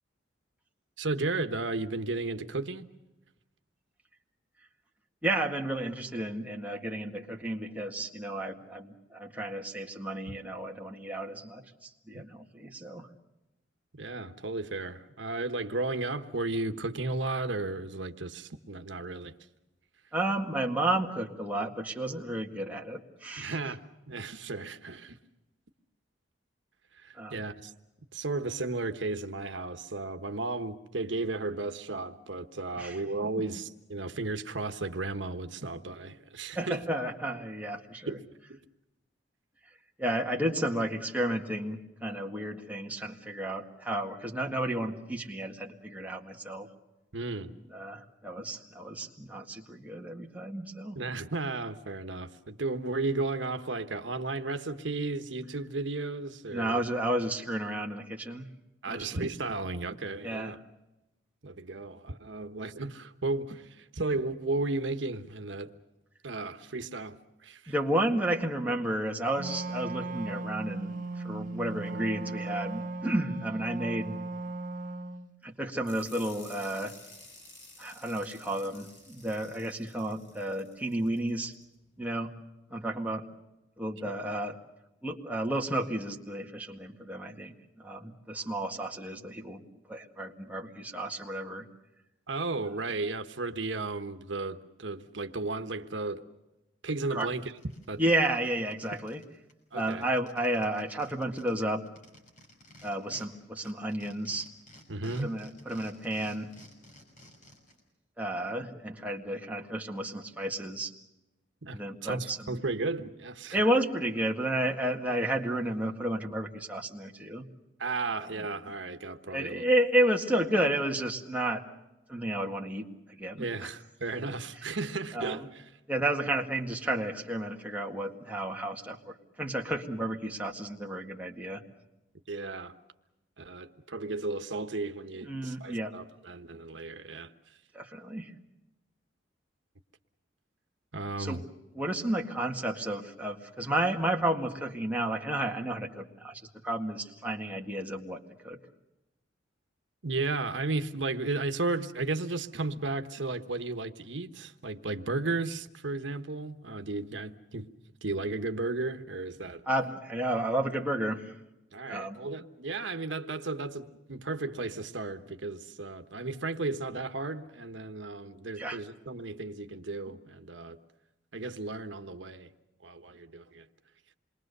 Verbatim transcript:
So, Jared, uh, you've been getting into cooking? Yeah, I've been really interested in in uh, getting into cooking because you know I, I'm I'm trying to save some money. You know, I don't want to eat out as much; it's the unhealthy. So Yeah, totally fair. Uh, like growing up, were you cooking a lot, or is it like just not, not really? um, my mom cooked a lot, but she wasn't very good at it. Yeah, sure. Yeah, Um, it's it's sort of a similar case in my house. Uh, my mom g- gave it her best shot, but uh, we were always, you know, fingers crossed that grandma would stop by. yeah, for sure. Yeah, I I did some like experimenting, kind of weird things, trying to figure out how because no, nobody wanted to teach me. I just had to figure it out myself. Hmm. Uh, that was that was not super good every time. So. Nah, fair enough. Do, were you going off like uh, online recipes, YouTube videos, No, I was or just, I was just screwing around in the kitchen. uh, just Just freestyling? Okay, yeah. yeah. Let it go. Uh, like, well, so like, what were you making in that uh, freestyle? The one that I can remember is I was just I was looking around and for whatever ingredients we had. I mean, I made I took some of those little uh, I don't know what you call them. The I guess you call them the teeny weenies. You know what I'm talking about? Little the uh, li- uh, little smokies is the official name for them. I think um, the small sausages that people put in bar- in barbecue sauce or whatever. Oh, right, yeah, for the um the the like the ones like the pigs in the Rock. blanket. But Yeah, yeah, yeah, exactly. Um, okay. I I, uh, I chopped a bunch of those up uh, with some with some onions, put them in Mm-hmm. a, put them in a pan, uh, and tried to kind of toast them with some spices, Yeah, and then put sounds some. sounds pretty good. Yes. It was pretty good, but then I, I, I had to ruin them and put a bunch of barbecue sauce in there too. Ah, yeah. All right, got And probably a little. it, it was still good. It was just not something I would want to eat again. Yeah, fair enough. Um, yeah, that was the kind of thing. Just trying to experiment and figure out what how how stuff works. Turns out cooking barbecue sauce isn't ever a good idea. Yeah, uh, it probably gets a little salty when you Mm, spice yeah, it up and then and then layer it. Yeah. definitely. So, Um, what are some like concepts of of because my my problem with cooking now, like I know how, I know how to cook now. It's just the problem is finding ideas of what to cook. Yeah, I mean, like it, I sort of, I guess it just comes back to like what do you like to eat? Like like burgers, for example. Uh, do you, yeah, do do you like a good burger, or is that I I know I love a good burger. all right? Um, Well, that, yeah, I mean that that's a that's a perfect place to start because uh, I mean, frankly, it's not that hard, and then um, there's yeah, there's just so many things you can do, and uh, I guess learn on the way while while you're doing it.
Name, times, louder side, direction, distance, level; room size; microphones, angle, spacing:
voice 1, 1.0-2.9 10.3-10.4 12.1-12.2 13.9-19.3 23.4-25.2 26.9-27.7 28.1-36.8 38.1-38.6 47.1-47.5 50.9-56.8 58.8-60.6 61.4-65.7 66.2-67.7 92.3-96.2 96.8-97.6 97.9-98.0 99.7-100.1 104.9-105.3 111.6-113.7 117.8-119.6 123.4-125.8 132.3-132.7 133.4-137.6 140.9-141.4 150.0-157.7 158.0-159.6 161.7-170.8 171.3-172.5 172.8-173.7, right 3 dB, 80° right, 1.2 m, -34 dB
voice 2, 5.2-13.1 20.1-23.6 27.2-27.4 32.8-33.0 36.6-38.1 40.0-46.7 47.7-51.0 56.5-58.5 58.9-59.2 60.2-60.5 67.7-71.0 71.2-74.2 75.4-76.9 77.8-81.5 82.0-82.4 82.7-83.3 83.8-84.6 85.0-87.5 87.8-89.6 89.9-91.7 97.1-97.3 98.0-99.2 99.7-101.9 102.8-104.5 105.2-106.5 108.2-110.9 111.7-112.6 113.5-117.5 119.3-121.7 122.1-123.4 125.1-125.4 125.9-131.6 135.3-135.9 137.7-138.3 141.2-141.4 141.8-148.6 159.7-161.2 161.9-162.2 168.6-168.8, right 1 dB, 10° right, 1.9 m, -32 dB
Wind instrument woodwind instrument, 69.3-75.3, right 2 dB, 45° right, 1.1 m, -37 dB
sound 1, 75.8-81.6, left 2 dB, 75° left, 7.4 m, -52 dB
sound 2, 96.9-97.0 97.3-99.2 99.5-99.6 99.8-103.3 103.6-107.8, left 1 dB, 45° left, 5.9 m, -54 dB
27.5 x 22.5 x 6.7 m
head